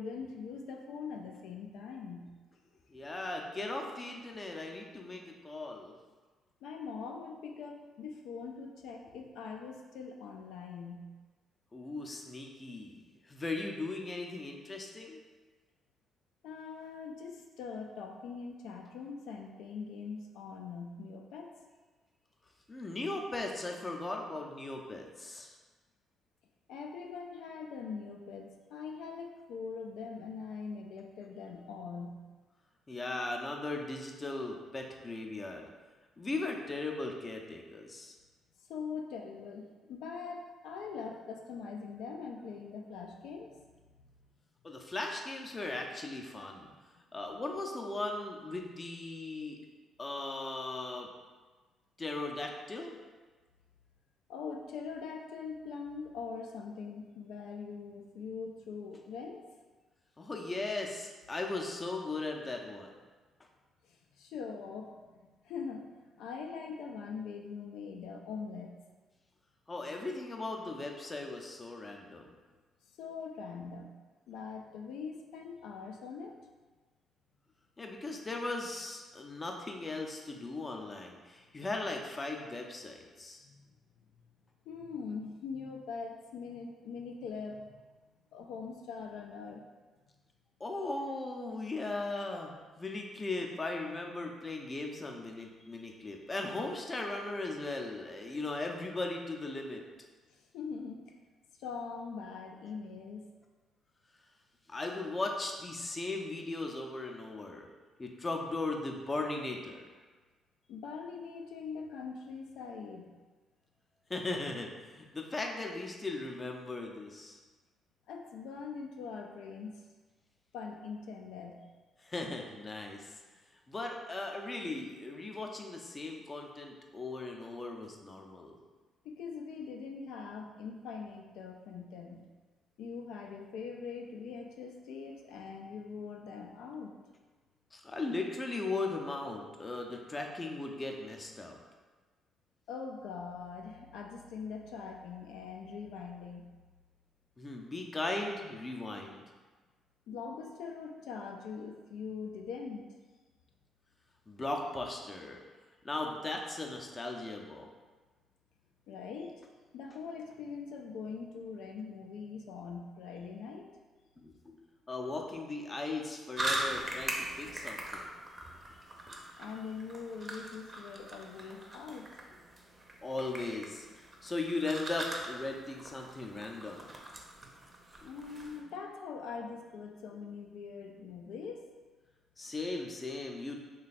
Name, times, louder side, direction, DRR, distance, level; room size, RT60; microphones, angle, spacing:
voice 1, 0.0-2.3 6.6-11.2 16.4-21.5 26.7-32.3 38.7-43.7 44.0-44.1 46.6-46.7 54.3-59.4 63.8-65.9 66.2-68.8 73.0-74.0 74.3-76.4 83.4-83.6 84.7-87.7 88.3-89.6 100.3-101.1 101.6-103.3 110.7-113.2 118.1-119.8 120.5-121.6 129.0-132.3 132.8-136.9 142.7-146.5 150.1-153.0 158.9-159.4 159.7-163.7 169.4-172.1 178.0-181.7, left 5 dB, 85° left, 2 dB, 0.3 m, -42 dB
voice 2, 2.9-5.9 11.7-13.0 13.3-15.2 22.7-25.5 32.9-35.6 36.2-38.1 44.6-46.7 47.1-49.6 50.0-51.1 52.0-52.9 60.2-62.9 69.7-72.3 77.8-83.4 90.6-99.8 104.7-107.7 108.0-109.8 114.1-117.4 122.0-123.1 123.7-128.6 137.7-141.6 147.4-149.2 154.3-155.4 155.8-157.7 164.2-168.1 173.0-176.9 178.0-178.1 182.4-183.6, left 2 dB, 25° left, 1 dB, 0.5 m, -38 dB
sound 1, 166.4-178.6, right 1 dB, 30° right, 0.6 m, -41 dB
3.2 x 2.2 x 4.0 m, 1.3 s
cardioid pair, 90°, 0 cm